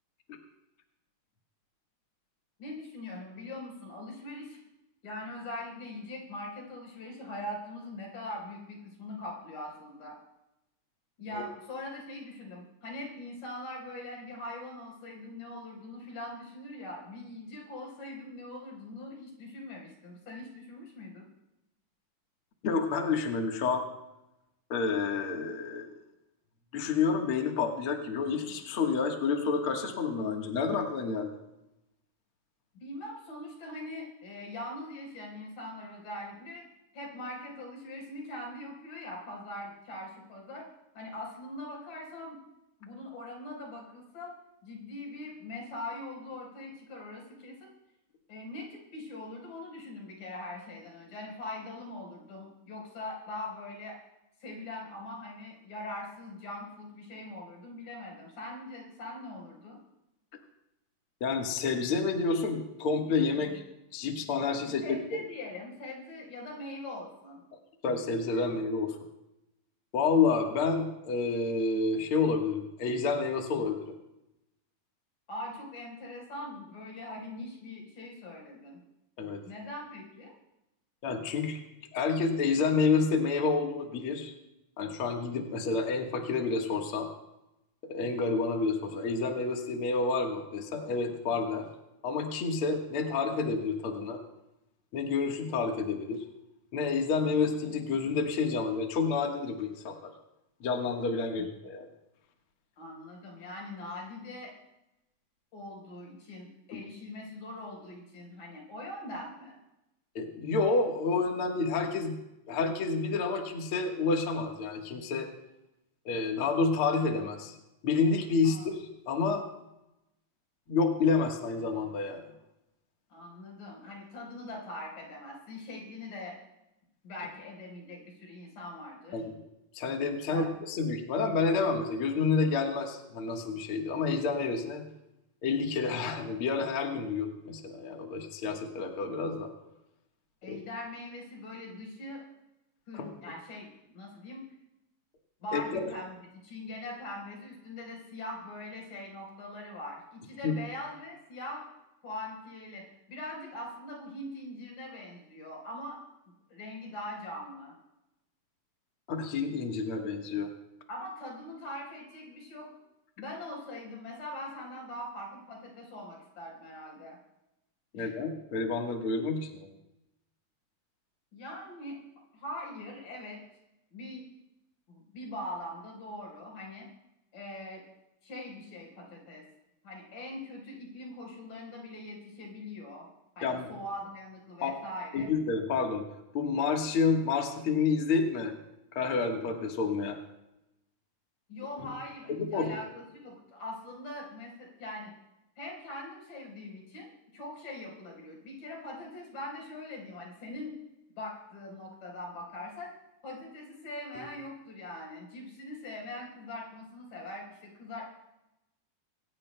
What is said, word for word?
Ne düşünüyorum biliyor musun? Alışveriş, yani özellikle yiyecek market alışverişi hayatımızın ne kadar büyük bir kısmını kaplıyor aslında. Ya sonra da şeyi düşündüm. Hani hep insanlar böyle hani bir hayvan olsaydım ne olurduğunu filan düşünür ya. Bir yiyecek olsaydım ne olurduğunu hiç düşünmemiştim. Sen hiç düşünmüş müydün? Yok, ben de düşünmedim şu an. Ee, Düşünüyorum, beynim patlayacak gibi. O ilginç bir soru ya. Hiç böyle bir soruya karşılaşmadım daha önce. Nereden aklına geldi? Bilmem, sonuçta hani e, yalnız yaşayan insanlar özellikle hep market alışverişini kendi yapıyor ya, pazar, çarşı, pazar. Hani aslında bakarsam bunun oranına da bakılsa ciddi bir mesai olduğu ortaya çıkar, orası kesin. E, ne tip bir şey olurdum onu düşündüm bir kere her şeyden önce. Hani faydalı mı olurdum yoksa daha böyle sevilen ama hani yararsız junk food bir şey mi olurdum bilemedim. Sence sen ne olurdu? Yani sebze mi diyorsun? Komple yemek, cips falan her şeyi seçebilirim. Sebze diyelim, sebze ya da meyve olsun. Süper, sebzeden meyve olsun. Valla ben ee, şey olabilirim. Ejder meyvesi olabilirim. Aa, çok enteresan, böyle hani niş bir şey söyledin. Evet. Neden peki? Yani çünkü herkes ejder meyvesi de meyve olduğunu bilir. Hani şu an gidip mesela en fakire bile sorsan, en garibana bile sorsan, ejder meyvesi diye meyve var mı desen, evet var der. Ama kimse ne tarif edebilir tadını, ne görünüşünü tarif edebilir. Ne ejder meyvesi deyince gözünde bir şey canlanır. Yani çok nadirdir bu insanlar. Canlandırabilen gözünde yani. Anladım. Yani nadide olduğu için, erişilmesi zor olduğu için hani o yönden mi? E, yo, o yönden değil. Herkes herkes bilir ama kimse ulaşamaz. Yani kimse e, daha doğrusu tarif edemez. Bilindik bir histir An- ama yok, bilemezsin aynı zamanda yani. Anladım. Hani tadını da tarif edemezsin, şeklini de belki edemeyecek bir sürü insan vardır. Yani sen edem sen Ya, edebilirsin büyük ihtimalle ama ben edemem mesela. Gözümün önüne de gelmez hani nasıl bir şeydi. Ama ejder meyvesine elli kere bir ara her gün duyuyorduk mesela. Yani o da işte siyasetle alakalı biraz da. ejder meyvesi böyle dışı hır, yani şey nasıl diyeyim, Barbie Ekmek. pembesi, çingene pembesi, üstünde de siyah böyle şey noktaları var. İçi de beyaz ve siyah puantiyeli. Birazcık aslında bu Hint incirine benziyor ama rengi daha canlı. Çin incirine benziyor. Ama tadını tarif edecek bir şey yok. Ben olsaydım mesela, ben senden daha farklı patates olmak isterdim herhalde. Neden? Garibanları doyurmak için mi? Yani hayır, evet, bir bir bağlamda doğru. Hani e, şey bir şey patates. Hani en kötü iklim koşullarında bile yetişebiliyor. Hani Ya soğuğa dayanıklı a- vesaire. özür dilerim, pardon. Bu Martian, Marslı filmini izleyip mi karar verdin patates olmaya? Yo, hayır, hiç alakası yok. Aslında mesela yani hem kendim sevdiğim için çok şey yapılabiliyor. Bir kere patates, ben de şöyle diyeyim, hani senin baktığın noktadan bakarsak patatesi sevmeyen yoktur yani. Cipsini sevmeyen kızartmasını sever. İşte kızart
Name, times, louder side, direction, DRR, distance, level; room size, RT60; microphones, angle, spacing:
voice 1, 2.6-4.6 5.0-10.2 11.2-21.3 32.7-36.7 36.9-40.7 40.9-42.4 42.8-44.3 44.6-47.7 48.3-54.0 54.4-59.8 64.6-67.4 75.3-78.8 79.4-80.3 101.4-101.5 102.8-104.6 105.5-109.6 118.4-118.7 123.1-126.4 127.0-129.2 130.3-130.5 140.4-142.2 142.9-144.4 145.4-146.2 146.4-151.6 152.0-156.0 156.5-157.7 160.9-162.8 163.2-167.2 167.9-168.1 171.3-172.0 172.3-173.4 173.9-174.3 174.9-176.9 177.3-177.8 178.2-179.4 179.8-183.1 183.4-185.3 191.5-195.1 195.6-200.7 201.2-202.9 203.2-208.1, left 1 dB, 65° left, -1 dB, 5.9 m, -42 dB
voice 2, 22.6-23.9 24.7-25.9 26.7-31.3 61.2-63.6 63.9-65.0 67.8-69.0 69.9-73.9 79.2-79.4 81.0-81.6 81.9-84.3 84.8-87.1 87.9-91.7 92.0-94.2 94.9-96.2 96.7-100.1 100.6-101.9 106.7-106.8 110.2-112.2 112.5-115.3 116.1-117.6 117.8-119.4 120.7-122.3 129.1-129.4 129.7-134.8 135.4-139.5 140.5-140.6 142.9-143.1 145.5-145.8 150.4-150.5 159.1-160.5 167.9-169.7 183.4-183.7 184.6-184.8 185.1-186.0 186.3-188.5 188.9-190.2 191.8-191.9 192.4-192.7 204.2-204.3, left 4 dB, 50° left, 2 dB, 1.7 m, -29 dB
26.5 x 16.5 x 2.2 m, 0.90 s
omnidirectional pair, 4.1 m